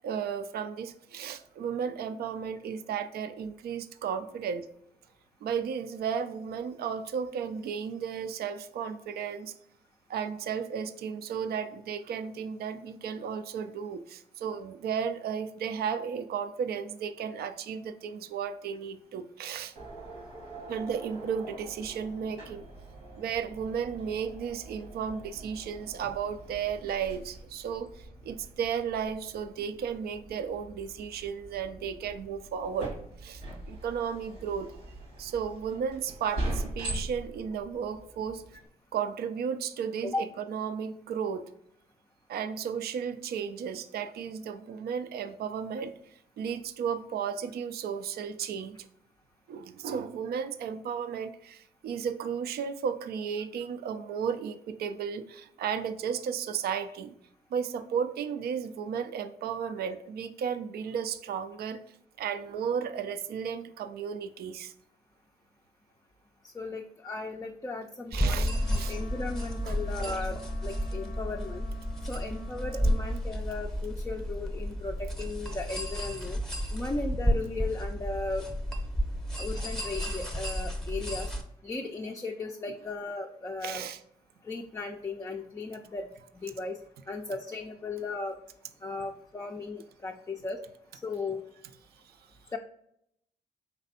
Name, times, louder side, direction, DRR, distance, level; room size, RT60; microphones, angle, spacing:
voice 1, 0.0-4.7 5.4-9.5 10.1-19.7 20.7-22.7 23.2-34.8 35.2-38.4 38.9-41.5 42.3-48.9 49.5-57.1 57.5-61.8 62.2-64.7 68.1-69.0 69.6-69.8 83.6-84.0, right 7 dB, 65° right, 10 dB, 0.4 m, -34 dB
sound 1, 19.8-38.7, right 1 dB, 90° right, 1.3 m, -42 dB
voice 2, 66.4-71.7 72.1-76.4 76.7-78.5 79.4-81.3 81.6-83.8 84.4-86.1 86.3-86.8 87.1-88.4 88.8-90.6 91.0-91.4 92.5-92.6, left 3 dB, 20° left, 2 dB, 0.4 m, -36 dB
sound 2, 68.1-81.4, equal, ahead, 0.8 m, -32 dB
Wind instrument woodwind instrument, 68.4-73.3, right 2 dB, 90° left, 0.6 m, -47 dB
4.2 x 3.2 x 2.6 m, 0.73 s
hypercardioid pair, 40°, 18 cm